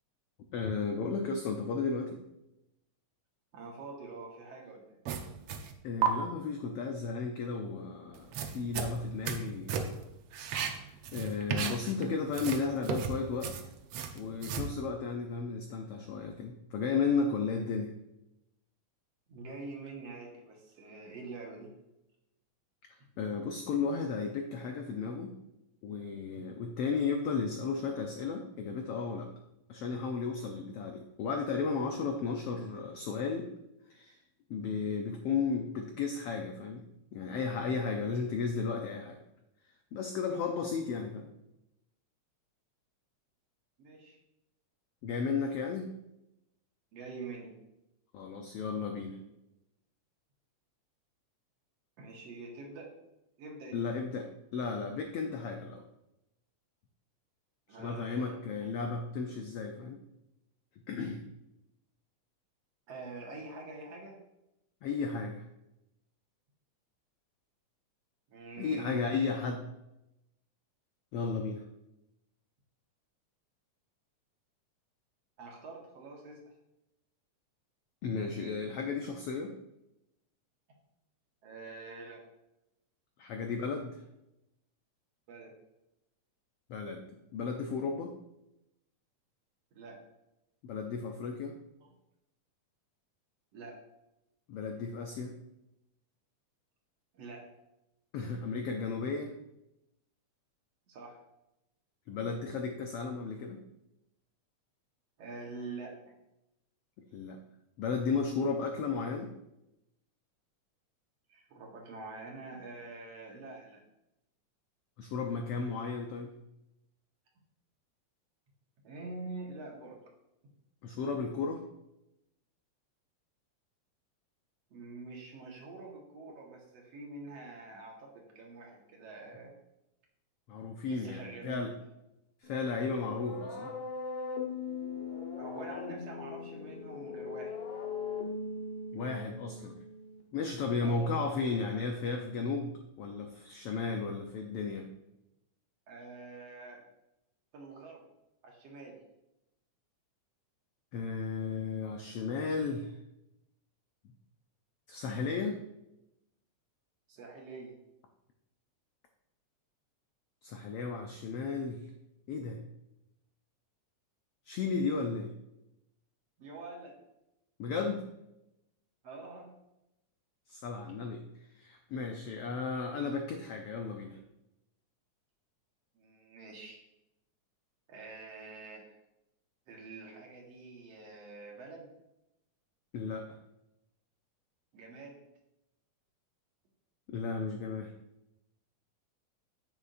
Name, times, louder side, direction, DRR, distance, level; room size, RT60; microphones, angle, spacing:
voice 1, 0.5-2.2 5.8-10.0 10.6-13.5 14.1-17.9 23.2-25.3 25.8-29.3 29.7-33.5 33.9-34.2 34.5-36.9 37.1-39.2 39.9-41.3 45.0-45.9 48.1-49.2 53.7-55.8 57.8-60.0 60.9-61.2 64.8-65.5 68.6-69.6 71.1-71.6 78.0-79.5 83.2-84.0 86.7-88.2 90.6-91.5 94.5-95.4 98.1-99.3 102.1-103.6 107.1-107.4 107.8-109.3 115.0-116.3 120.8-121.7 130.5-131.7 132.4-133.7 138.9-139.8 140.3-144.9 150.9-152.9 154.9-155.6 160.4-161.8 162.3-162.6 164.5-165.3 167.6-168.0 170.5-171.2 171.6-174.2 182.9-183.3 187.1-187.9, left 5 dB, 85° left, 4 dB, 1.3 m, -34 dB
voice 2, 3.5-5.0 19.3-21.7 38.1-38.2 43.8-44.2 46.9-47.6 52.0-52.9 53.4-53.8 57.7-58.4 62.9-64.2 68.3-69.3 75.4-76.4 81.4-82.2 85.3-85.5 89.7-90.0 91.8-91.9 93.5-93.8 97.1-97.5 100.9-101.2 105.2-106.0 111.3-113.8 118.8-120.1 124.7-129.5 130.8-131.6 135.4-137.6 140.8-141.2 145.9-146.8 147.5-148.0 148.4-149.0 157.1-157.8 166.4-167.0 169.0-169.5 176.0-176.8 177.9-179.0 179.7-181.9 184.7-185.2, right 3 dB, 60° right, -1 dB, 2.3 m, -46 dB
sound 1, 5.1-5.7 6.0-6.1 8.1-9.4 9.7-10.0 10.3-12.0 12.3-14.7, right 8 dB, 80° right, 1.3 m, -34 dB
sound 2, 132.4-140.2, left 4 dB, 60° left, 1.3 m, -40 dB
9.7 x 8.5 x 2.5 m, 0.89 s
omnidirectional pair, 3.5 m